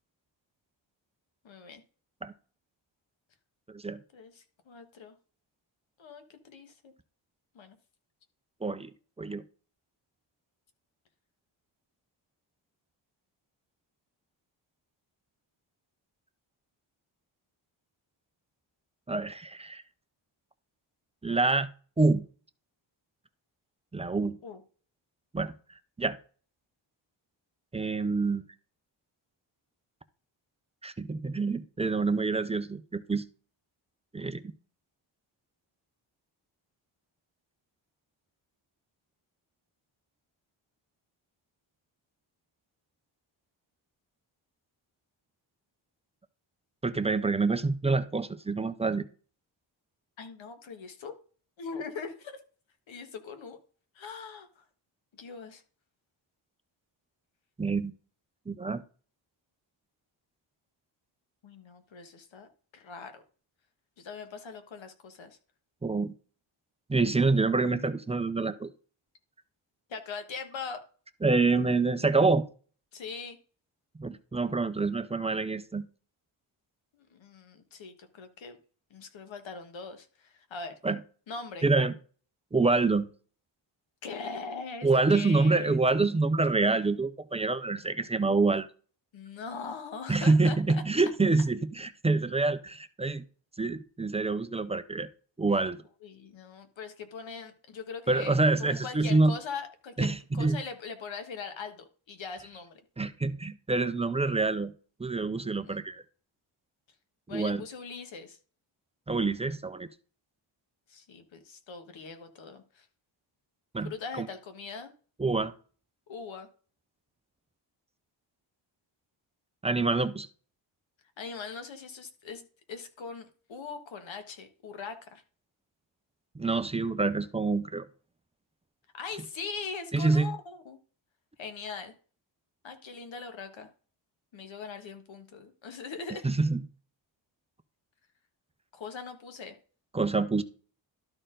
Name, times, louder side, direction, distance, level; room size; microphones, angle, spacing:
voice 1, 1.4-1.8 4.1-5.1 6.0-6.9 7.5-7.7 24.4-24.6 50.2-51.1 51.6-52.4 52.9-53.6 53.9-54.6 55.1-55.6 61.4-62.5 62.7-63.2 64.0-65.4 69.9-70.8 72.9-73.4 76.9-78.6 78.9-80.7 81.3-81.7 84.0-85.8 89.1-90.8 96.0-102.8 105.5-105.8 107.3-108.4 110.9-112.9 113.8-114.9 116.1-116.5 121.2-125.2 128.9-130.8 131.4-131.9 132.6-133.7 134.3-136.3 138.7-139.5, left 5 dB, 65° left, 1.6 m, -41 dB
voice 2, 8.6-8.9 9.2-9.4 19.1-19.8 21.2-21.7 22.0-22.2 23.9-24.4 25.3-25.5 26.0-26.2 27.7-28.4 30.8-33.3 34.1-34.4 46.8-49.1 57.6-57.9 58.5-58.8 65.8-66.1 66.9-68.7 71.2-72.5 74.0-75.9 80.8-81.0 81.6-81.9 82.5-83.1 84.8-88.7 90.1-93.2 93.6-95.1 95.4-95.8 98.1-99.3 100.0-100.6 103.0-104.7 105.0-106.0 107.3-107.6 109.1-109.9 113.7-113.9 114.2-114.3 115.2-115.5 119.6-120.3 126.4-127.8 129.9-130.3 136.2-136.6 139.9-140.4, right 3 dB, 15° right, 0.5 m, -26 dB
12.5 x 4.4 x 3.8 m
cardioid pair, 120°, 49 cm